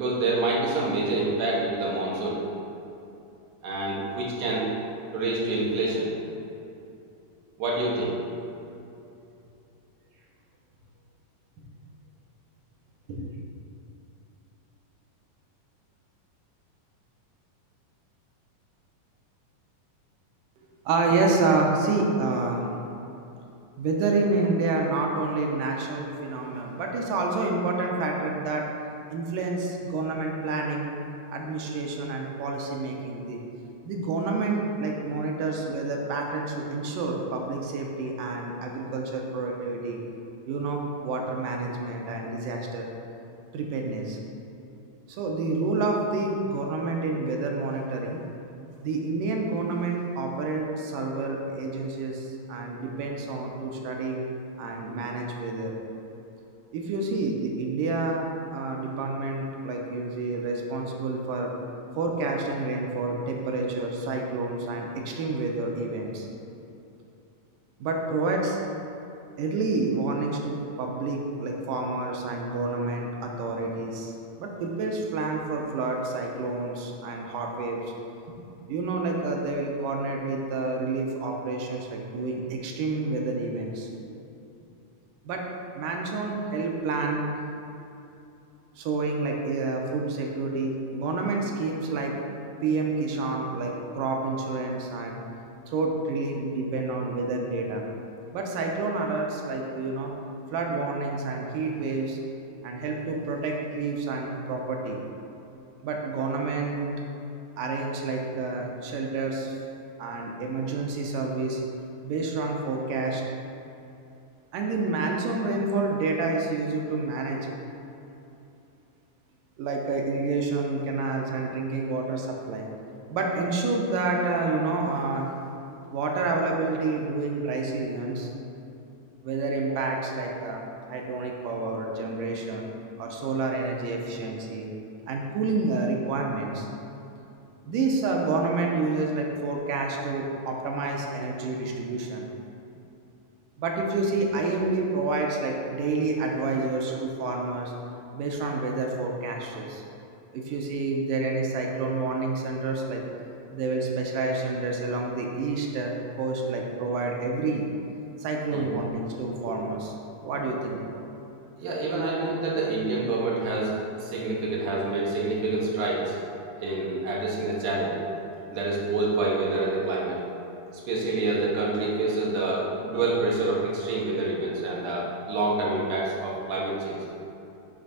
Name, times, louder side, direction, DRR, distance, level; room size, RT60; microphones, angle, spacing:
voice 1, 0.0-2.4 3.6-4.7 5.1-6.1 7.6-8.2 13.1-13.2 158.5-158.8 161.6-166.2 166.6-168.0 168.5-170.2 170.7-177.0, right 2 dB, 70° right, -4 dB, 2.5 m, -27 dB
voice 2, 20.9-22.6 23.8-28.7 29.1-31.0 31.3-33.4 33.9-40.0 40.5-42.9 43.5-44.2 45.1-48.2 48.8-54.2 54.6-55.7 56.7-61.5 62.0-66.3 67.8-68.6 69.4-74.1 74.4-77.9 78.7-83.9 85.3-85.4 85.8-87.3 88.8-92.1 92.6-95.2 95.7-97.8 98.3-100.1 100.5-102.2 102.6-105.0 105.8-106.9 107.6-109.5 110.0-111.6 112.0-113.2 114.5-117.5 119.6-122.7 123.1-125.3 125.9-128.3 129.2-132.7 133.0-134.7 135.1-136.7 137.6-142.3 143.6-147.7 148.1-149.8 150.3-153.0 153.5-155.9 156.2-157.7 158.2-159.9 160.2-161.1, right 3 dB, 90° right, 1 dB, 2.3 m, -28 dB
7.5 x 3.4 x 5.4 m, 2.8 s
omnidirectional pair, 3.8 m